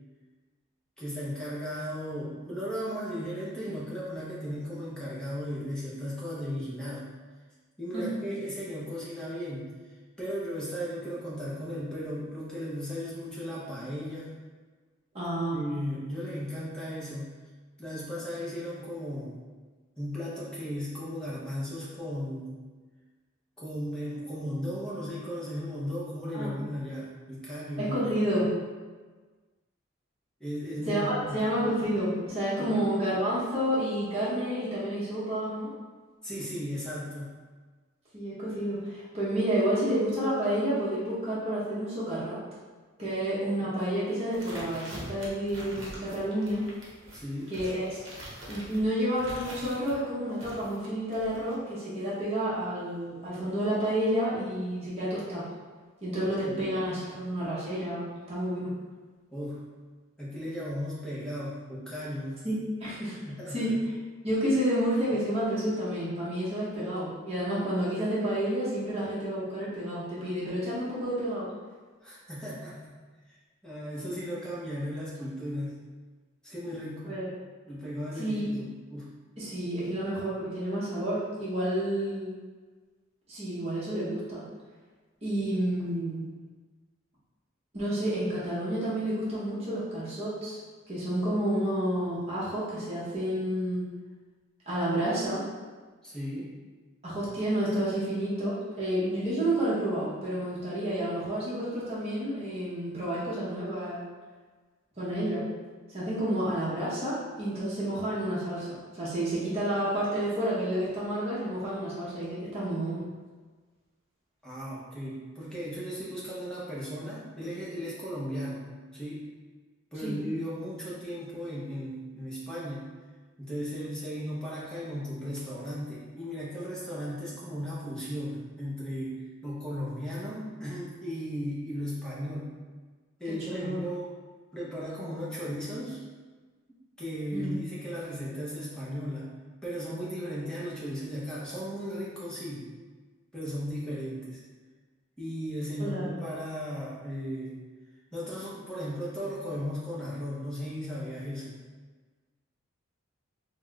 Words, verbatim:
que está encargado, no lo vamos a decir gerente, sino que la persona que tiene como encargado de, de ciertas cosas, de vigilar. Y mira Ujú. que ese señor cocina bien, pero yo esta vez no quiero contar con él, pero lo que le gusta a él es mucho la paella. Ah, Y yo le encanta eso. La vez pasada hicieron como un plato que es como garbanzos con, con, eh, con mondongo, no sé si conocen el mondongo, ¿cómo le ah, llaman allá? El callo, es no. cocido. Es, es Se llama, se muy... llama cocido. O sea, es como garbanzo y carne y también hay sopa, ¿no? Sí, sí, exacto. Sí, es cocido. Pues mira, igual si te gusta la paella, podéis buscar para hacer un socarrat, que es una paella que se hace por la salsa de aquí en Cataluña, Sí. que es, no lleva mucho arroz, es como una capa muy finita de arroz que se queda pegada al, al fondo de la paella y se queda tostada. Y entonces lo despegan así con una rasera, está muy bueno. Oh, aquí le llamamos pegado o callo. Sí. Sí, yo que soy de Murcia, que soy más del sur también, para mí eso es pegado. Y además cuando aquí se hace paella, siempre la gente va a buscar el pegado, te pide, pero échame un poco de pegado. Ah, eso sí lo cambiaron en las culturas. Es que muy rico. Pues El pegado es delicioso. sí, Uf. sí, es lo mejor, tiene más sabor. Igual, sí, igual eso le gusta. Y mm, no sé, en Cataluña también les gustan mucho los calçots, que son como unos ajos que se hacen a la brasa, Sí. ajos tiernos, estos así finitos. Eh, yo eso nunca lo he probado, pero me gustaría, y a lo mejor así vosotros también eh, probáis cosas nuevas con ellos. Se hacen como a la brasa y entonces se mojan en una salsa. O sea, se, se quita la parte de fuera que es la que está amarga y se moja en una salsa y dice que está muy bueno. Ah, ok. Porque de hecho yo estoy buscando una persona, él es, él es colombiano, ¿sí? Pero él Sí. vivió mucho tiempo en, en, en España. Entonces él se vino para acá y montó un restaurante. Y mira que el restaurante es como una fusión entre lo colombiano y, y lo español. Qué Él, por chulo. ejemplo, prepara como unos chorizos que él Ujú. dice que la receta es española, pero son muy diferentes a los chorizos de acá. Son muy ricos, sí, pero son diferentes. Y el señor Hola. prepara, eh, nosotros, por ejemplo, todo lo comemos con arroz, no sé si sabías eso.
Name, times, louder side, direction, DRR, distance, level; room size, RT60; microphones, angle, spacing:
voice 1, 1.0-7.1 7.8-9.7 10.2-14.3 15.5-17.3 17.8-19.3 20.0-22.6 23.6-28.0 30.4-31.5 32.6-32.7 36.2-37.3 43.0-43.1 47.1-47.5 56.2-56.7 59.3-59.6 60.2-62.4 63.2-63.7 72.0-72.9 73.6-75.8 76.4-77.2 77.7-79.1 96.0-96.5 114.4-119.3 119.9-122.9 123.4-132.5 133.2-134.1 134.5-136.0 137.0-139.3 139.6-142.7 143.3-144.4 145.2-147.6 148.1-151.6, equal, 5° left, -8 dB, 0.6 m, -36 dB
voice 2, 15.1-15.6 26.3-26.5 27.8-28.5 30.9-35.7 38.1-42.4 43.0-46.7 47.5-47.8 48.5-55.5 56.0-58.7 62.4-63.1 63.5-63.8 64.2-71.5 77.0-77.3 78.1-78.5 79.4-82.3 83.3-84.5 85.2-86.3 87.7-90.6 90.9-93.9 94.7-95.4 97.0-104.0 105.0-105.5 105.9-113.0 120.0-120.2 133.5-133.8 137.3-137.5 145.8-146.2, right 1 dB, 30° right, -9 dB, 0.8 m, -30 dB
sound 1, 44.3-50.0 50.4-51.6, right 1 dB, 70° right, 0.8 m, -44 dB
4.1 x 2.1 x 2.3 m, 1.4 s
head